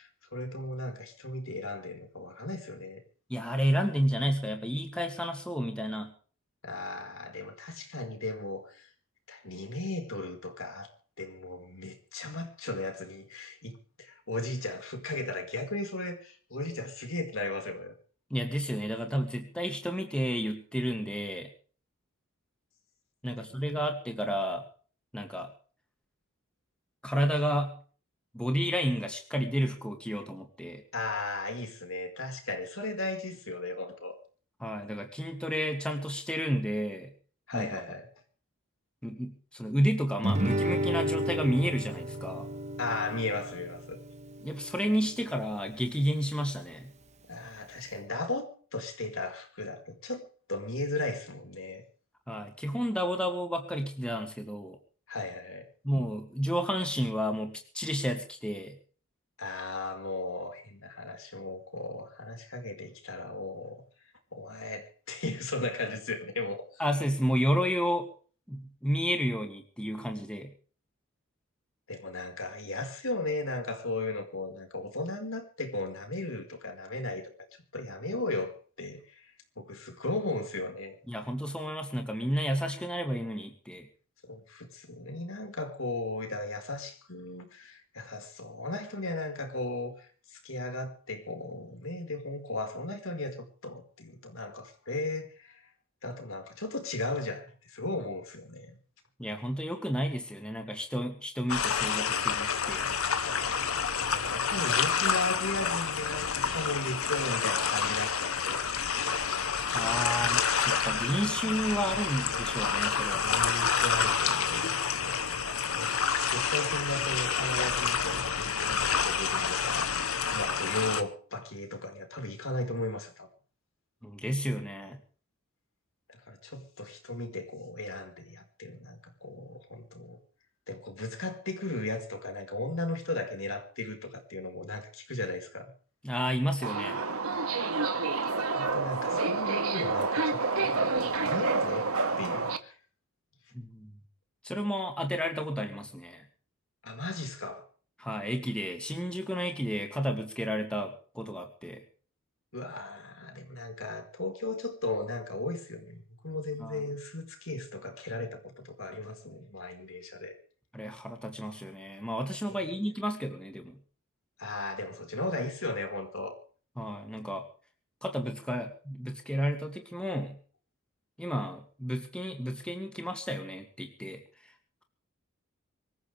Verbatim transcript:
それともなんか人見て選んでるのかわかんないですよね。いや、あれ選んでんじゃないですか。やっぱ言い返さなそうみたいな。あー、でも確かにでも、にメートルとかあってもうめっちゃマッチョなやつにいおじいちゃんふっかけたら逆にそれおじいちゃんすげえってなりますよね。いや、ですよね。だから多分絶対人見て言ってるんで、なんかそれがあってから、なんか体が、ボディラインがしっかり出る服を着ようと思って、ああ、いいっすね。確かにそれ大事っすよね、ほんと。はい。だから筋トレちゃんとしてるんで、なはいはいんか、はい。ううその腕とかまあムキムキな状態が見えるじゃないですか。ああ、見えます見えます。やっぱそれにしてから激減しましたね。ああ、確かにダボっとしてた服だとちょっと見えづらいっすもんね。はい。基本ダボダボばっかり着てたんですけど、はいはいはい。もう上半身はもうぴっちりしたやつ着て、ああ、もう変な話もこう話しかけてきたらもう、お前っていうそんな感じですよね、もう。あ、そうです。もう鎧を見えるようにっていう感じで、でもなんか嫌っすよね。なんかそういうのこう、なんか大人になってこう舐めるとか舐めないとかちょっとやめようよって僕すっごい思うんすよね。いや、ほんとそう思います。なんかみんな優しくなればいいのにって。そう普通になんかこう、だから優しく、優しそうな人にはなんかこう、つけ上がってこう、ね、で、本怖そうな人にはちょっとっていうとなんかそれだとなんかちょっと違うじゃんってすごい思うんですよね。いや、ほんと良くないですよね。なんか人、人見てそういうことするのって。特に僕がアジア人でない人もいる人みたいな感じになっちゃって。あー、やっぱ人種はあるんでしょうね、それは。人種あると思いますね。絶対そんなその考えてみたら別になんかこう僕とか、まあこうヨーロッパ系とかには多分行かないと思いますよ、多分。うんですよね。だからちょっと人見てこう選んでやってるなんかこう、本当でもこうぶつかってくるやつとかなんか女の人だけ狙ってるとかっていうのもなんか聞くじゃないですか。あー、いますよね。あとなんかそういうのなんかちょっとなんかやめろよっていう。うんそれも当てられたことありますね。あ、マジっすか。はい、駅で、新宿の駅で肩ぶつけられたことがあって、うわー、でもなんか東京ちょっとなんか多いっすよね。僕も全あ然スーツケースとか蹴られたこととかありますもん、前の電車で。あれ腹立ちますよね。まあ私の場合言いに行きますけどね、でも。あー、でもそっちの方がいいっすよね、ほんと。はい、なんか、肩ぶつか、ぶつけられた時も、今、ぶつけに、ぶつけに来ましたよねって言って、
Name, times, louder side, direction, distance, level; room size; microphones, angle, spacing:
voice 1, 0.0-3.0 6.6-8.9 9.3-17.9 23.4-23.8 30.9-34.2 37.5-38.1 42.8-44.0 47.3-51.8 55.1-55.7 59.4-63.8 64.3-66.8 71.9-77.3 77.7-81.0 84.2-95.7 96.0-98.8 103.2-109.0 110.1-110.4 111.2-111.6 113.1-120.0 120.3-123.3 126.1-130.2 130.7-135.7 138.2-141.8 142.2-142.7 146.8-147.6 152.5-160.4 162.5-162.8 164.4-166.4, left 2 dB, 70° left, 4.9 m, -36 dB
voice 2, 3.3-6.1 18.3-21.5 23.2-24.6 25.1-25.5 27.0-27.7 28.3-30.8 34.6-37.1 37.5-37.8 39.0-42.5 44.4-46.9 52.3-54.8 55.8-58.8 66.8-68.1 68.5-70.5 81.1-83.9 99.2-102.9 109.7-113.4 124.0-125.0 136.0-137.0 143.5-143.9 144.4-146.2 148.0-151.8 156.6-156.8 160.7-163.8 166.8-167.4 168.0-170.4 171.2-174.2, equal, 5° left, 2.4 m, -31 dB
Guitar, 40.2-45.3, equal, 30° right, 1.3 m, -33 dB
sound 1, 101.5-121.0, left 6 dB, 85° left, 1.9 m, -29 dB
Subway metro underground, 136.6-142.6, right 4 dB, 90° right, 2.1 m, -29 dB
25.0 x 14.5 x 3.5 m
head